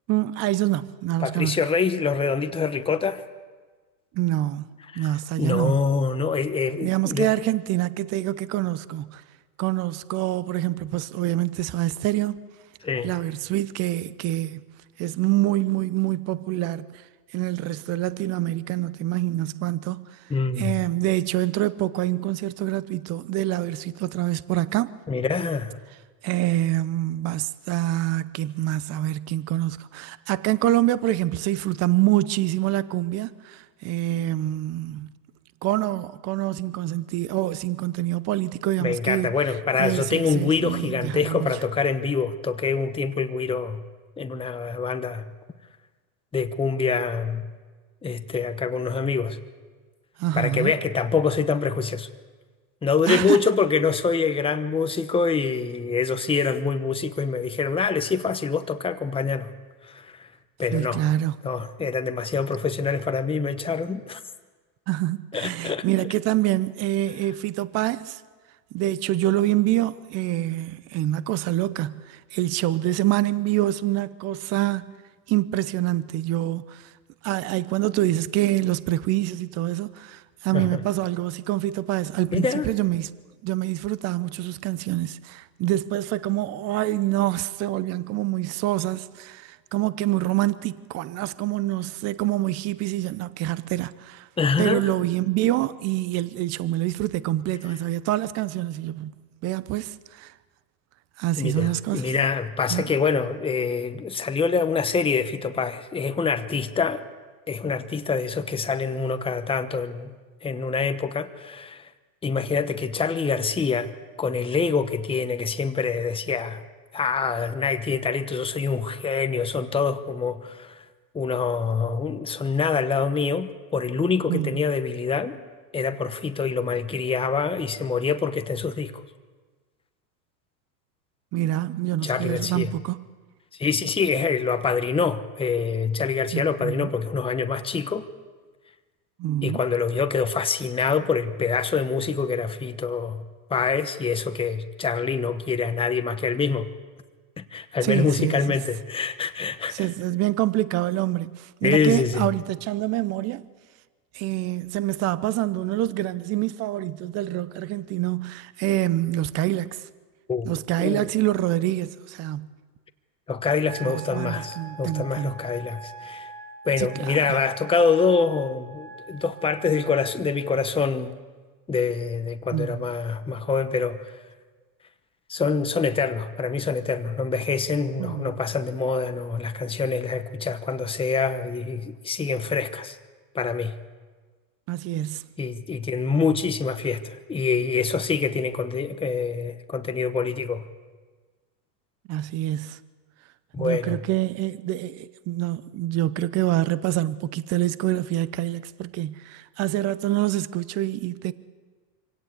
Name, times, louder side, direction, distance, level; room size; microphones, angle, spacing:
voice 1, 0.1-1.6 4.1-4.7 5.0-5.8 6.8-9.2 9.6-12.4 13.0-14.6 15.0-17.0 17.3-20.2 20.6-24.9 26.2-35.1 35.6-39.3 39.8-41.6 50.2-50.7 53.1-53.4 60.7-61.3 64.9-68.2 68.7-74.9 75.3-76.9 77.2-83.1 83.4-94.3 94.6-99.1 99.4-100.3 101.2-102.1 102.7-102.8 124.3-124.6 131.3-133.0 136.3-136.9 139.2-139.6 147.8-148.6 149.7-153.5 154.1-159.8 160.4-162.5 163.8-165.3 166.8-167.4 172.5-172.9 178.0-178.4 184.7-185.2 192.1-192.8 193.6-201.3, right 15 dB, 30° right, 0.7 m, -26 dB
voice 2, 1.2-3.2 4.9-5.1 5.4-7.3 12.8-13.1 20.3-20.8 25.1-25.8 38.8-43.8 44.2-45.3 46.3-47.4 48.0-49.4 50.3-52.1 52.8-59.5 59.8-60.3 60.6-61.0 61.4-64.2 65.3-65.8 80.5-80.8 82.3-82.7 94.4-94.9 101.4-107.0 107.5-110.1 110.4-111.9 112.2-116.6 116.9-120.8 121.1-125.4 125.7-129.0 132.0-132.7 133.6-138.1 139.4-143.2 143.5-146.7 147.4-149.9 151.6-152.3 160.3-160.5 160.8-161.1 163.3-166.3 166.6-171.1 171.7-174.1 175.3-183.0 183.3-183.8 185.4-190.7 193.5-194.0, left 5 dB, 10° left, 1.0 m, -25 dB
Wind instrument woodwind instrument, 163.6-170.2, right 4 dB, 65° right, 6.5 m, -42 dB
25.0 x 17.5 x 8.3 m
hypercardioid pair, 120°, 50 cm